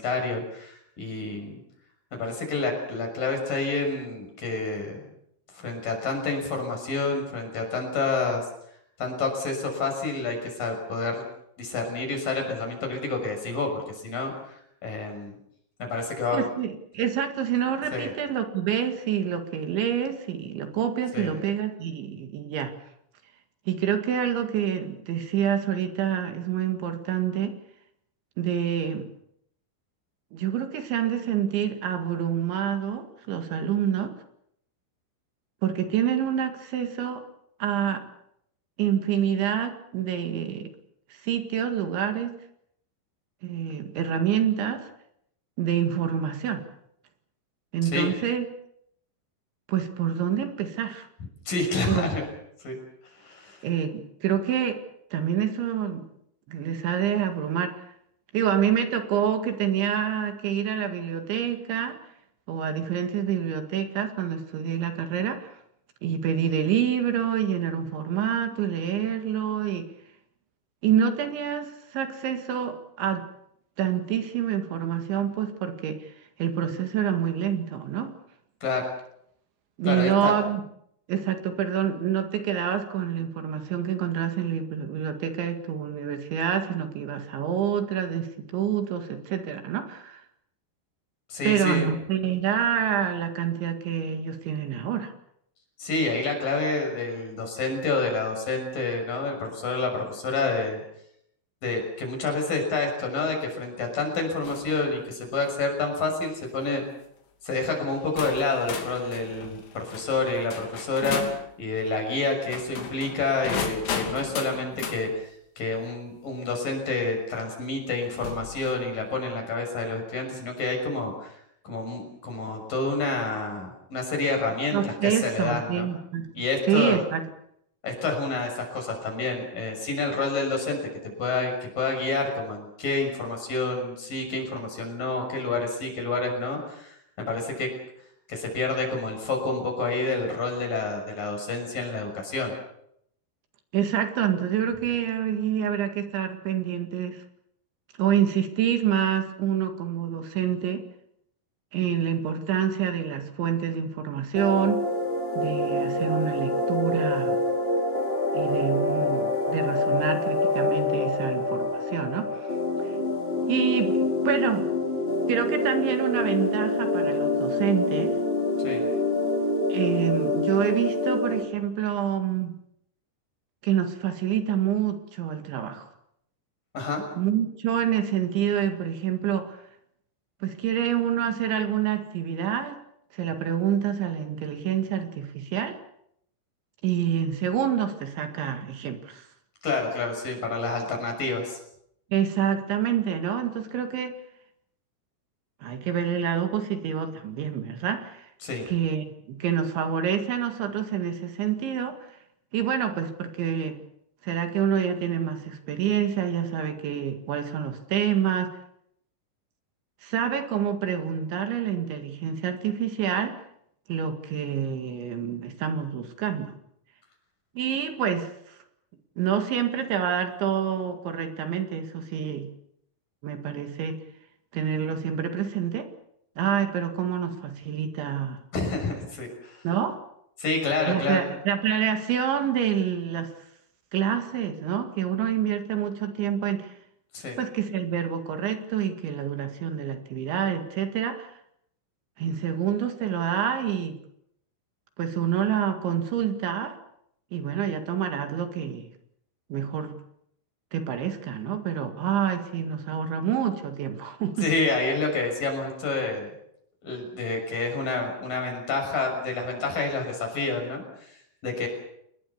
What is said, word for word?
Y me parece que la, la clave está ahí en que frente a tanta información, frente a tantas, tanto acceso fácil, hay que saber, poder discernir y usar el pensamiento crítico que decís vos, porque si no, eh, me parece que va Pues a... sí, exacto, si no Sí, repites lo que ves y lo que lees y lo copias y lo sí, pegas y, y ya. Y creo que algo que decías ahorita es muy importante de, yo creo que se han de sentir abrumados los alumnos porque tienen un acceso a infinidad de sitios, lugares, eh, herramientas de información. sí, Entonces, pues, ¿por dónde empezar? sí, claro, sí, Eh, creo que también eso les ha de abrumar. Digo, a mí me tocó que tenía que ir a la biblioteca o a diferentes bibliotecas cuando estudié la carrera y pedir el libro y llenar un formato y leerlo y, y no tenías acceso a tantísima información pues porque el proceso era muy lento, ¿no? claro, Y claro, ahí está. no, exacto, perdón, no te quedabas con la información que encontrabas en la biblioteca de tu universidad, sino que ibas a otras, de institutos, etcétera, ¿no? Sí, Pero no sí, era la cantidad que ellos tienen ahora. sí, ahí la clave del docente o de la docente, ¿no? Del profesor o la profesora, de, de que muchas veces está esto, ¿no? De que frente a tanta información y que se puede acceder tan fácil, se pone, se deja como un poco de lado el rol del profesor y la profesora y de la guía que eso implica, y que, que no es solamente que, que un, un docente transmite información y la pone en la cabeza de los estudiantes, sino que hay como, como, como toda una, una serie de herramientas que se le Proceso, dan, sí, ¿no? Y sí, esto, exacto. esto es una de esas cosas también. Eh, sin el rol del docente que te pueda, que pueda guiar como en qué información sí, qué información no, qué lugares sí, qué lugares no, me parece que, que se pierde como el foco un poco ahí del rol de la, de la docencia en la educación. Exacto, entonces yo creo que ahí habrá que estar pendientes o insistir más uno como docente en la importancia de las fuentes de información, de hacer una lectura y de, un- de razonar críticamente esa información, ¿no? Y bueno, creo que también una ventaja para los docentes, Sí, eh, yo he visto, por ejemplo, que nos facilita mucho el trabajo, ajá, mucho en el sentido de, por ejemplo, pues quiere uno hacer alguna actividad, se la preguntas a la inteligencia artificial y en segundos te saca ejemplos. claro, claro, sí, para las alternativas. Exactamente, ¿no? Entonces creo que hay que ver el lado positivo también, ¿verdad? Sí, Que, que nos favorece a nosotros en ese sentido. Y bueno, pues porque será que uno ya tiene más experiencia, ya sabe que, cuáles son los temas, sabe cómo preguntarle a la inteligencia artificial lo que mm, estamos buscando. Y pues no siempre te va a dar todo correctamente, eso sí, me parece tenerlo siempre presente. Ay, pero cómo nos facilita, sí, ¿no? sí, claro, La, pla- claro. la planeación de las clases, ¿no? Que uno invierte mucho tiempo en, Sí, pues, que sea el verbo correcto y que la duración de la actividad, etcétera. En segundos te lo da y pues uno la consulta y bueno, ya tomarás lo que mejor te parezca, ¿no? Pero, ay, sí, nos ahorra mucho tiempo. sí, ahí es lo que decíamos, esto de, de que es una, una ventaja, de las ventajas y los desafíos, ¿no? De que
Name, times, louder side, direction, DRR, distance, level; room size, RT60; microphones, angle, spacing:
voice 1, 0.0-1.6 2.1-5.1 5.5-8.4 9.0-11.2 11.6-15.3 15.8-16.4 17.9-18.1 21.1-21.3 47.9-48.1 51.5-52.2 52.6-52.8 53.2-53.7 78.6-78.9 79.8-80.3 91.3-91.9 95.8-100.8 101.6-106.8 107.4-115.3 115.6-121.3 121.6-125.9 126.4-127.0 127.8-130.8 131.0-137.7 138.3-142.5 168.6-168.8 176.7-177.0 189.6-191.6 198.4-198.6 228.5-229.6 230.4-231.2 237.1-237.4 254.4-256.3 256.8-261.2 261.4-261.7, left 3 dB, 45° left, 3 dB, 7.8 m, -28 dB
voice 2, 16.3-22.7 23.7-27.6 28.4-29.1 30.3-34.1 35.6-37.2 37.6-38.0 38.8-40.7 41.2-42.3 43.4-44.9 45.6-46.7 47.7-48.5 49.7-51.1 51.9-52.1 53.6-54.8 55.1-56.0 56.5-57.8 58.3-62.0 62.5-65.5 66.0-69.9 70.8-73.2 73.8-76.1 76.4-78.1 79.8-80.6 81.1-90.2 91.4-95.1 124.7-126.3 126.7-127.2 143.7-147.2 148.0-150.9 151.7-154.8 155.4-157.4 158.3-162.5 162.8-162.9 163.5-164.0 164.2-164.7 165.3-168.1 169.7-172.6 173.6-175.9 177.2-179.6 180.4-182.8 183.1-185.8 186.8-189.3 192.1-194.2 195.6-198.3 198.7-202.2 202.5-203.8 204.2-208.6 210.0-213.4 213.9-216.5 217.6-218.6 219.2-222.5 223.2-224.0 224.5-225.9 226.4-228.4 229.6-230.0 230.8-233.3 233.9-236.7 237.4-241.3 242.2-244.0 245.0-246.8 247.3-248.9 249.5-250.0 250.7-254.5, right 9 dB, 70° right, 7 dB, 4.3 m, -27 dB
sound 1, 104.4-104.7 105.2-105.6 106.4-106.7 107.6-107.7 108.2-111.4 112.4-115.0 116.8-116.9 118.1-118.9, left 7 dB, 70° left, 5.2 m, -35 dB
sound 2, 154.4-171.4, left 2 dB, 15° left, 3.0 m, -26 dB
29.0 x 20.5 x 7.1 m, 0.73 s
omnidirectional pair, 5.5 m